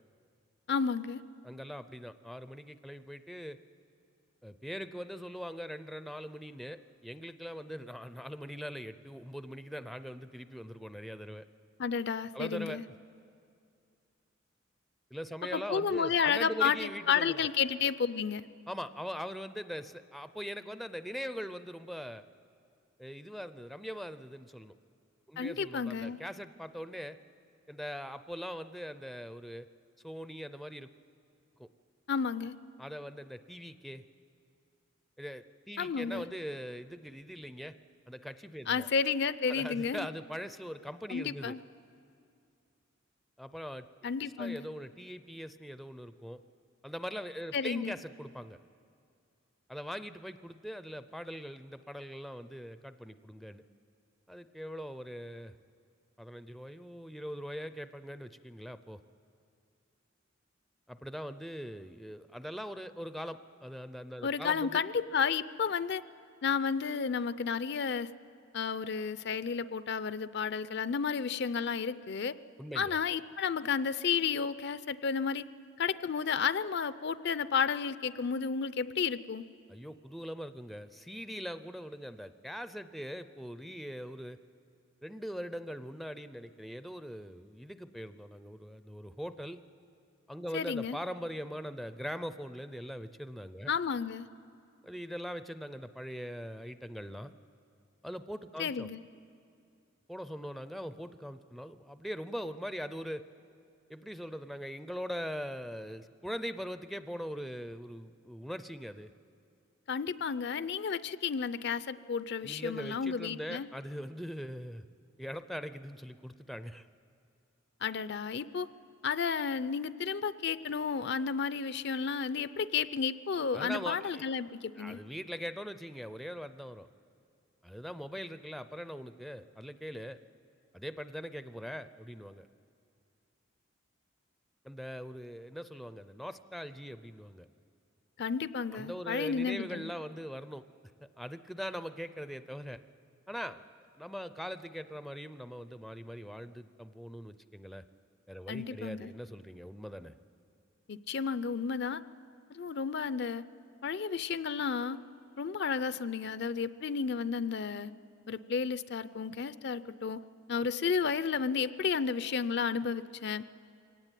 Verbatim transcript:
ஆமாங்க. அங்கெல்லாம் அப்படிதான். ஆறு மணிக்கு கிளம்பி போயிட்டு, அ பேருக்கு வந்து சொல்லுவாங்க ரெண்டரை, நாலு மணின்னு. எங்களுக்கெல்லாம் வந்து நா நாலு மணிலாம் இல்ல. எட்டு, ஒன்பது மணிக்கு தான் நாங்க வந்து திருப்பி வந்திருக்கோம் நெறைய தடவ. அடடா! பல சரிங்க. தடவ. சில அப்ப சமயம்லாம் வந்து போகும்போதே அழகா பன்னெண்டு மணிக்கு பாட்டு வீட்டுக்கு வந்துருவோம். பாடல்கள் கேட்டுட்டே போவீங்க. ஆமா. அவ அவரு வந்து இந்த ஸ் அப்போ எனக்கு வந்து அந்த நினைவுகள் வந்து ரொம்ப அ இதுவா இருந்தது. ரம்யமா இருந்ததுன்னு சொல்லணும். உண்மைய சொல்லணும்னா, கண்டிப்பாங்க. அந்த கேசெட் பார்த்த உடனே, இந்த அப்போலாம் வந்து அந்த ஒரு Sony அந்த மாரி இருக்கும். ஆமாங்க. அத வந்து இந்த டிவிகே இது டிவிகேன்னா ஆமாங்க. வந்து இதுக்கு இது இல்லைங்க. அந்த கர்ச்சீஃப் ஆ இல்ல. சரிங்க. அது அது தெரியுதுங்க. அது பழசு ஒரு கம்பெனி கண்டிப்பா. இருந்தது. அப்புறம் புதுசா கண்டிப்பாங்க. ஏதோ ஒண்ணு டிஐபிஎஸ்ன்னு ஏதோ ஒண்ணு இருக்கும். அந்த மாரிலாம் அ பிளெயின் சரிங்க. கேசெட் குடுப்பாங்க. அத வாங்கிட்டு போய் குடுத்து, அதில பாடல்கள் இந்த பாடல்கள்லாம் வந்து ரெக்கார்ட் பண்ணி குடுங்கன்னு. அதுக்கு எவ்வளோ ஒரு பதினைந்து ரூபாயோ, இருபது ரூபாயோ கேட்பாங்கன்னு வச்சுக்கங்களேன் அப்போ. அப்படிதான் வந்து எ அதெல்லாம் ஒரு ஒரு காலம். அது அந்த அந்த அந்த ஒரு காலம் காலம் வந்து கண்டிப்பா. இப்ப வந்து நான் வந்து நமக்கு நெறைய அ ஒரு செயலில போட்டா வருது பாடல்கள். அந்த மாரி விஷயங்கள்லாம் இருக்கு. உண்மைங்க. ஆனா, இப்ப நமக்கு அந்த சிடியோ, கேசட்டோ இந்த மாரி கிடைக்கும்போது, அத ம போட்டு அந்த பாடல்கள் கேட்கும்போது உங்களுக்கு எப்படி இருக்கும்? ஐயோ! குதூகலமா இருக்குங்க. சிடில கூட விடுங்க. அந்த கேசெட்டு இப்போ ரீ ஒரு ரெண்டு வருடங்கள் முன்னாடின்னு நெனைக்கிறேன். ஏதோ ஒரு இதுக்கு போயிருந்தோம் நாங்க. ஒரு அந்த ஒரு ஹோட்டல். அங்க வந்து அந்த சரிங்க. பாரம்பரியமான அந்த கிராமோஃபோன்லேருந்து எல்லாம் வச்சிருந்தாங்க. ஆமாங்க. அது இதெல்லாம் வச்சிருந்தாங்க. அந்த பழைய ஐட்டங்கள்லாம். அதில போட்டு காமிச்சோம். சரிங்க. போட சொன்னோம் நாங்க. அவன் போட்டு காமிச்சான். அப்படியே ரொம்ப ஒரு மாரி அது ஒரு எப்படி சொல்றது? நாங்க எங்களோட குழந்தை பருவத்துக்கே போன ஒரு ஒரு உணர்ச்சிங்க அது. கண்டிப்பாங்க. நீங்க வச்சிருக்கீங்களா அந்த கேசட் போடுற இல்லங்க விஷயமெல்லாம் உங்க வீட்ல? வச்சுட்டுருந்தேன். அது வந்து இடத்த அடைக்குதுன்னு சொல்லி குடுத்துட்டாங்க. அடடா! இப்போ அத நீங்க திரும்ப கேட்கணும், அந்த மாரி விஷயம்லாம் வந்து எப்படி கேட்பீங்க? இப்போ அந்த அதுதான் வ பாடல்கள்லாம் எப்படி கேட்பீங்க? அது வீட்ல கேட்டோம்னு வச்சுக்கங்க, ஒரே ஒரு வார்த்த தான் வரும். "அதுதான் மொபைல் இருக்குல்ல, அப்புறம் என்ன உனக்கு? அதில கேளு. அதே பாட்டு தானே கேட்க போற" அப்படின்னுவாங்க. அந்த ஒரு என்ன சொல்லுவாங்க? அந்த நாஸ்டால்ஜி அப்படின்னுவாங்க. கண்டிப்பாங்க. அந்த ஒரு பழைய நினைவுகள். நினைவுகள்லாம் வந்து வரணும். அதுக்கு தான் நம்ம கேட்கிறதே தவிர, ஆனா நம்ம காலத்துக்கு ஏற்ற மாரியும் நம்ம வந்து மாறி, மாறி வாழ்ந்துட்டு தான் போணும்னு வச்சுக்கங்களேன். வேற வழி கிடையாது. கண்டிப்பாங்க. என்ன சொல்றீங்க? உண்ம தானே? நிச்சயமாங்க. உண்மதான். அதுவும் ரொம்ப அந்த பழைய விஷயங்கள்லாம் ரொம்ப அழகா சொன்னீங்க. அதாவது எப்படி நீங்க வந்து அந்த ஒரு பிளேலிஸ்ட்டா இருக்கும், கேஸ்ட்டா இருக்கட்டும், நான் ஒரு சிறு வயதில வந்து எப்படி அந்த விஷயங்கள்லாம் அனுபவிச்சேன்.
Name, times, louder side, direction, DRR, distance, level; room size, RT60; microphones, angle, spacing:
voice 1, 0.7-1.2 11.8-12.8 15.5-18.5 25.4-26.2 32.1-32.5 35.8-36.3 38.7-40.1 41.1-41.6 44.0-44.7 47.5-47.9 64.2-66.0 66.4-68.1 68.5-72.4 72.8-75.5 75.8-79.4 90.5-91.0 93.7-94.3 98.6-99.0 109.9-113.7 117.8-118.7 119.0-125.0 138.2-139.9 148.5-149.1 150.9-152.0 152.5-153.4 153.8-155.0 155.4-157.9 158.3-160.2 160.5-163.4, left 6 dB, 60° left, 15 dB, 0.5 m, -32 dB
voice 2, 1.4-3.6 4.4-11.5 12.3-12.8 15.1-17.4 18.7-22.3 23.0-24.7 25.3-27.2 27.7-29.7 30.0-30.9 31.6-31.7 32.8-34.0 35.2-37.8 38.1-38.9 39.5-41.6 43.4-43.9 44.4-46.4 46.8-48.6 49.7-53.6 54.3-55.5 56.2-59.0 60.9-64.8 72.6-73.0 79.7-84.4 85.0-89.6 90.3-93.7 94.8-97.3 98.0-98.9 100.1-103.2 103.9-109.1 112.4-114.8 115.2-116.9 123.5-124.4 124.8-126.9 127.6-130.2 130.7-132.5 134.6-137.5 138.7-140.6 141.2-142.8 143.3-143.7 144.0-147.8 148.3-150.1, equal, ahead, 11 dB, 0.5 m, -41 dB
23.0 x 18.0 x 9.1 m, 2.4 s
head